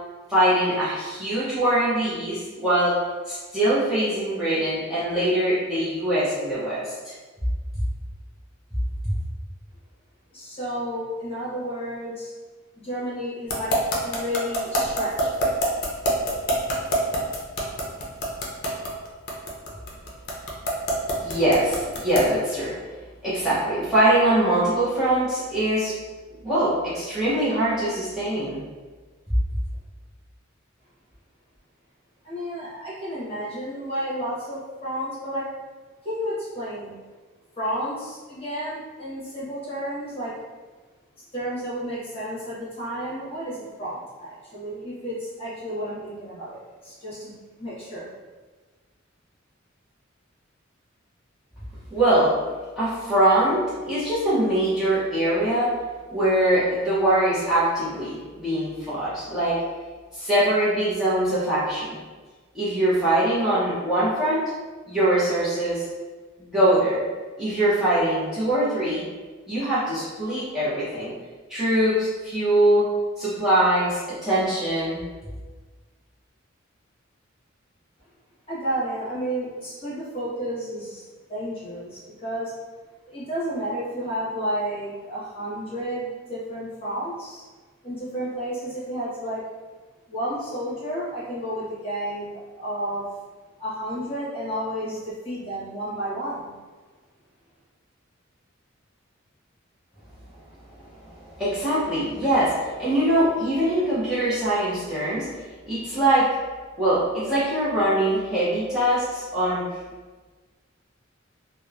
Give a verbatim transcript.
fighting a huge war in the East while still facing Britain and later the U S in the West. So, in other words, Germany is like really stretched. Yes, yeah, that's true. Exactly. Fighting on multiple fronts is, well, extremely hard to sustain. I mean, I can imagine why lots of fronts, but like, can you explain fronts again in simple terms, like terms that would make sense at the time? What is a front actually? If it's actually what I'm thinking about it is, just to make sure. Well, a front is just a major area where the war is actively being fought, like separate big zones of action. If you're fighting on one front, your resources go there. If you're fighting two or three, you have to split everything: troops, fuel, supplies, attention. I got it. I mean, split the focus is dangerous because it doesn't matter if you have like a hundred different fronts in different places. If you had like one soldier, I can go with a gang of a hundred and always defeat them one by one. Exactly, yes. And you know, even in computer science terms, it's like, well, it's like you're running heavy tasks on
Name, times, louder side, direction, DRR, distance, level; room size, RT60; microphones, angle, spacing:
voice 1, 0.3-3.0 3.3-7.1 21.2-22.8 23.2-25.9 26.4-28.6 51.9-52.3 52.8-55.7 56.1-59.6 60.1-62.0 62.5-64.4 64.9-65.9 66.4-67.0 67.4-69.1 69.5-71.1 71.5-72.9 73.2-75.0 101.0-105.3 105.6-106.3 106.8-109.6, right 1 dB, 5° right, -12 dB, 0.6 m, -22 dB
voice 2, 10.3-12.3 12.8-13.7 14.0-15.4 32.2-35.5 36.0-37.0 37.6-40.4 41.3-47.3 47.6-48.1 78.5-81.0 81.3-82.5 83.1-87.4 87.8-89.4 90.1-93.0 93.6-96.5, equal, 30° left, -8 dB, 1.0 m, -31 dB
sound 1, 13.5-22.4, equal, 55° left, 0.5 m, -24 dB
2.9 x 2.0 x 2.4 m, 1.3 s
head